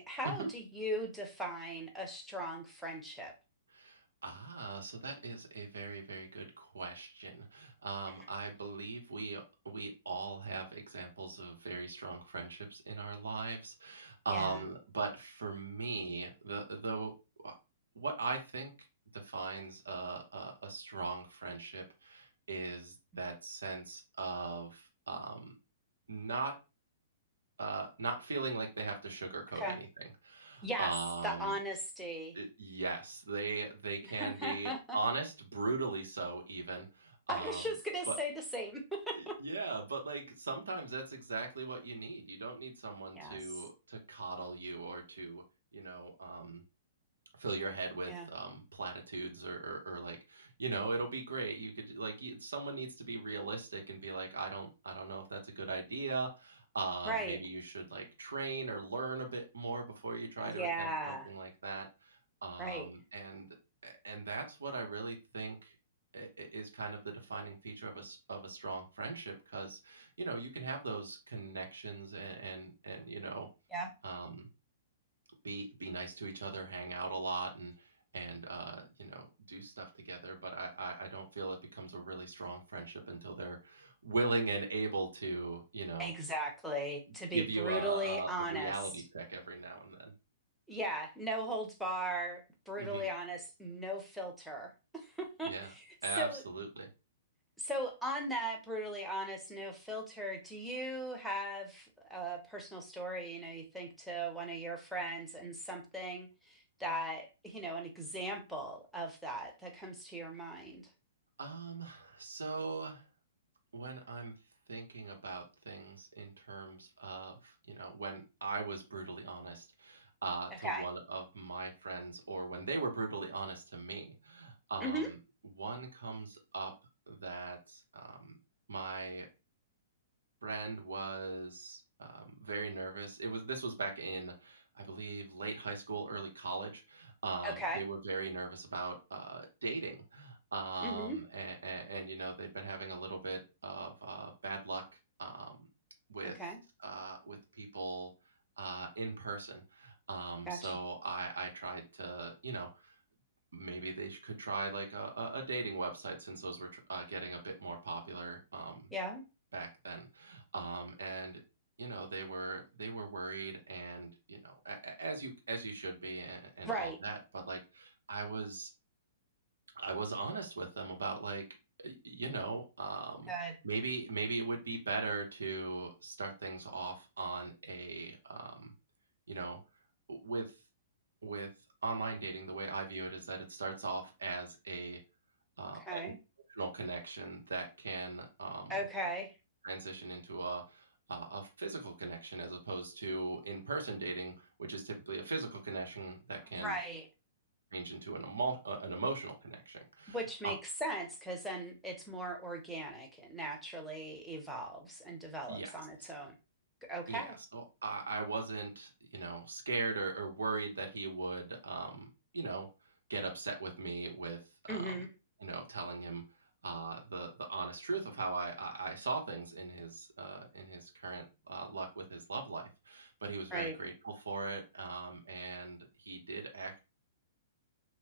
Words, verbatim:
How Mhm. do you define a strong friendship? Ah, so that is a very, very good question. Um, Mhm. I believe we we all have examples of very strong friendships in our lives. Yeah. Um, but for me, the the wha- what I think defines a, a, a strong friendship is that sense of um, not uh, not feeling like they have to sugarcoat Okay. anything. Yes, the Um, honesty. Uh, yes, they they can be honest, brutally so even, I was um, just gonna but say the same. y yeah, but, like, sometimes that's exactly what you need. You don't need someone to Yes. to coddle you or to, you know, um fill your head with, Yeah. um, platitudes or or or, like, you know, "It'll be great." You could like, y someone needs to be realistic and be like, "I don't I don't know if that's a good idea. Uh, maybe Right. you should, like, train or learn a bit more before you try to attempt Yeah. something like that." Right. Um, and a and that's what I really think I I is kind of the defining feature of a s of a strong friendship. Because you know, you can have those connections and and and, you know, Yeah. um be be nice to each other, hang out a lot, and and uh, you know, do stuff together. But I, I I don't feel it becomes a really strong friendship until they're willing and able to, you know, Exactly. To be give you a brutally a, a reality honest. check every now and then. Yeah, no holds bar, brutally Hmm. honest, no filter. Yeah, So absolutely. so on that brutally honest, no filter, do you have a personal story, you know, you think to one of your friends and something that, you know, an example of that that comes to your mind? Um, so when I'm thinking about things in terms of, you know, when I was brutally honest uh, to Okay. one of my friends or when they were brutally honest to me, Mhm. um, one comes up that um, my friend was um, very nervous. It was this was back in, I believe, late high school, early college. Um, Okay. They were very nervous about uh, dating, Mhm. um, and, and, and you know they'd been having a little bit of uh, bad luck um, with Okay. uh, with people uh, in person. Um, Gotcha. so I, I tried to, you know, maybe they sh- could try like a, a a dating website since those were tr- uh, getting a bit more popular. Um, Yeah. back then. Um, and you know, they were they were worried and, you know, a- a- as you as you should be and, and all Right. that. But like I was I was honest with them about like y- you know, um Good. maybe maybe it would be better to start things off on a um you know, with with online dating, the way I view it is that it starts off as a uh, an Okay. emotional connection that can um Okay. transition into a a a physical connection as opposed to in-person dating, which is typically a physical connection that can Right. range into an emo uh, an emotional connection. Which Uh, makes sense because then it's more organic, it naturally evolves and develops on its yes. own. G Yeah, Okay. so I I wasn't, you know, scared or or worried that he would, um, you know, get upset with me with, um, Mhm. you know, telling him, uh, the the honest truth of how I I I saw things in his, uh, in his current, uh, luck with his love life. But he was very Right. grateful for it, um, and he did act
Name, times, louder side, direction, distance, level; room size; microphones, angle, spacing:
voice 1, 0.0-3.3 14.3-14.6 29.5-29.8 30.6-30.9 31.2-32.4 34.0-35.0 37.3-39.4 43.2-43.4 48.1-48.3 57.0-57.4 60.4-61.3 62.6-62.9 73.7-73.9 86.0-88.7 90.7-96.4 97.6-110.8 120.5-120.8 124.8-125.1 137.4-137.8 140.8-141.2 146.2-146.6 150.5-150.8 158.9-159.3 166.7-167.0 173.3-173.6 185.8-186.2 188.7-189.3 196.5-197.1 200.1-206.3 206.8-207.4 214.7-215.1 223.5-223.8, right 1 dB, ahead, 0.8 m, -39 dB
voice 2, 3.7-17.1 17.4-17.5 17.9-18.7 19.2-25.5 26.1-26.5 27.6-29.9 30.2-31.5 32.3-37.7 38.1-38.2 39.1-45.4 45.7-46.6 47.4-63.5 63.8-65.7 66.1-73.5 74.0-74.5 75.4-86.1 87.3-90.1 92.8-93.1 95.4-95.7 96.0-96.9 111.4-113.0 113.7-114.3 114.7-125.2 125.5-126.7 127.1-128.3 128.7-129.3 130.4-144.8 145.2-145.7 146.1-146.4 146.8-148.1 148.6-152.9 153.5-158.9 159.5-161.4 161.8-168.7 169.8-171.4 171.8-173.3 173.6-178.7 179.3-179.6 180.1-180.5 181.2-181.5 181.8-185.0 185.6-186.1 186.5-188.8 189.6-196.8 197.7-200.2 200.4-200.5 205.5-205.7 207.1-207.2 207.5-212.7 213.1-214.4 214.6-215.0 215.4-216.2 216.6-226.8, right 3 dB, 85° right, 0.9 m, -40 dB
3.0 x 2.0 x 2.9 m
hypercardioid pair, 125°, 0 cm